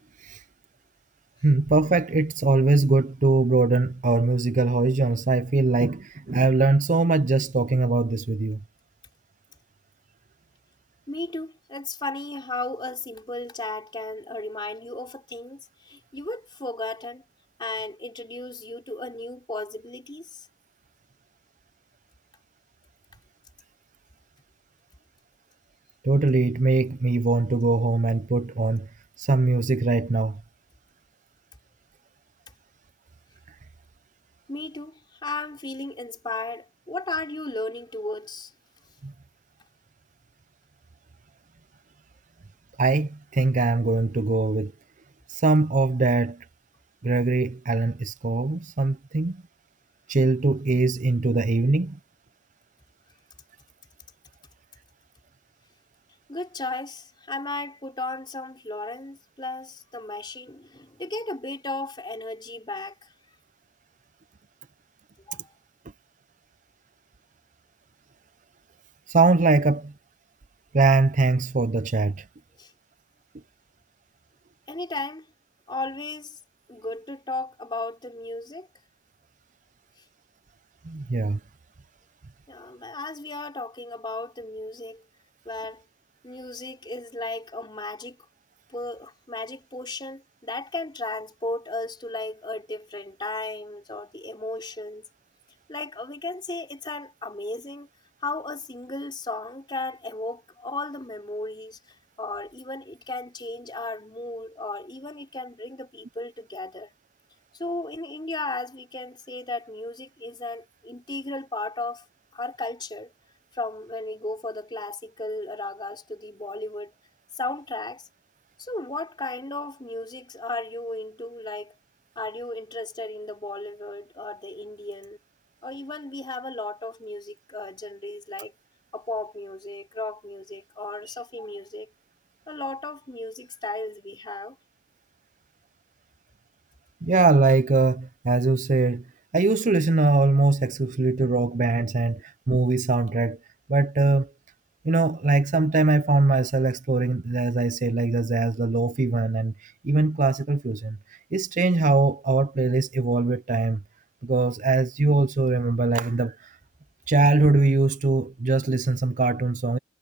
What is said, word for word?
Hmm, perfect. It's always good to broaden our musical horizons. I feel like I've learned so much just talking about this with you. Me too. It's funny how a simple chat can uh, remind you of a things you had forgotten and introduce you to a new possibilities. Totally, it make me want to go home and put on some music right now. Me too. I'm feeling inspired. What are you learning towards? I think I am going to go with some of that Gregory Alan score, something chill to ease into the evening. Good choice. I might put on some Florence plus the machine to get a bit of energy back. Sounds like a plan. Thanks for the chat. Anytime. Always good to talk about the music. Yeah. Yeah, but as we are talking about the music, where music is like a magic po- magic potion that can transport us to like a different times or the emotions. Like uh, we can say it's an amazing how a single song can evoke all the memories, or even it can change our mood, or even it can bring the people together. So in India, as we can say that music is an integral part of our culture, from when we go for the classical ragas to the Bollywood soundtracks. So what kind of musics are you into? Like, are you interested in the Bollywood or the Indian? Or even we have a lot of music uh, genres like a pop music, rock music, or Sufi music. A lot of music styles we have. Yeah, like uh, as you said, I used to listen uh, almost exclusively to rock bands and movie soundtrack. But uh, you know, like sometime I found myself exploring, as I said, like the jazz, the lofi one, and even classical fusion. It's strange how our playlists evolve with time, because as you also remember, like in the childhood, we used to just listen some cartoon songs.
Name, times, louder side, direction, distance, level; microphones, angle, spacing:
voice 1, 1.4-8.6 26.0-28.9 29.2-30.4 39.0-39.1 42.8-44.7 45.3-46.4 47.0-49.4 50.1-52.0 69.1-69.9 70.7-72.3 80.8-81.4 137.0-139.0 139.3-143.4 143.7-144.3 144.8-151.0 151.3-153.8 154.2-156.5 157.1-159.8, right 3 dB, 45° right, 0.6 m, -22 dB
voice 2, 11.1-17.2 17.6-20.5 34.5-38.5 56.3-63.1 65.3-65.4 72.6-72.7 74.7-75.3 75.7-76.4 76.7-78.7 80.0-80.1 82.5-85.0 85.5-85.8 86.2-88.2 88.7-95.1 95.7-97.9 98.2-106.9 107.5-112.1 112.3-113.1 113.5-116.9 117.4-118.1 118.6-121.8 122.2-125.2 125.6-128.5 128.9-131.9 132.5-134.6 140.8-141.3, left 2 dB, 25° left, 3.8 m, -35 dB
head